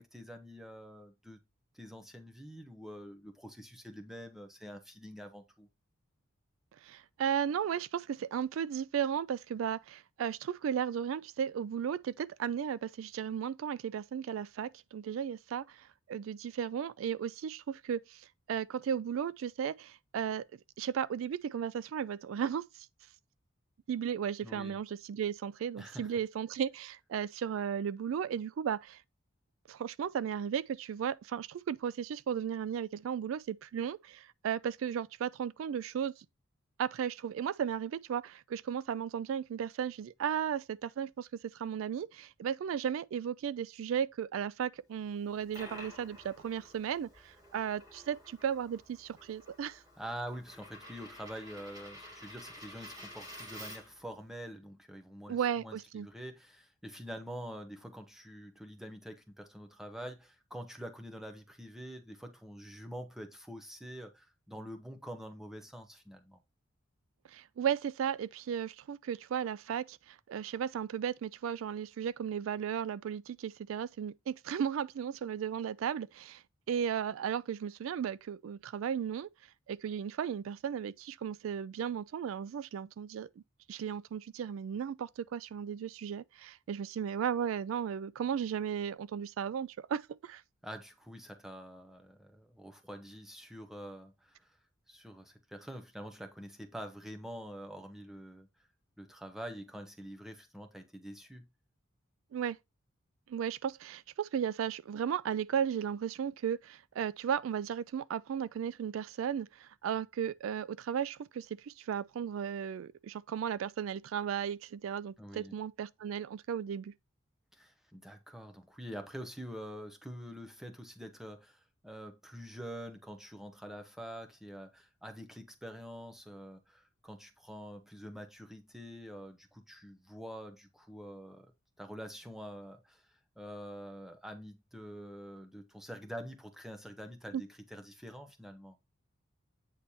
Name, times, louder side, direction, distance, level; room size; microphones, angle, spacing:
voice 1, 0.0-1.4 1.7-5.7 24.4-24.8 25.8-26.1 50.0-66.4 90.6-94.5 94.9-98.5 99.0-101.4 115.2-115.5 117.5-131.5 131.8-133.0 133.4-138.8, equal, ahead, 0.8 m, -46 dB
voice 2, 6.8-20.5 20.8-22.9 23.9-29.0 29.7-36.2 36.8-49.8 55.3-56.1 67.3-76.4 76.7-79.3 79.7-83.4 83.7-90.4 102.3-102.6 103.3-116.9 137.3-137.4, right 8 dB, 75° right, 0.3 m, -35 dB
Coin (dropping), 45.2-54.1, equal, 20° right, 1.7 m, -51 dB
8.4 x 3.3 x 4.2 m
head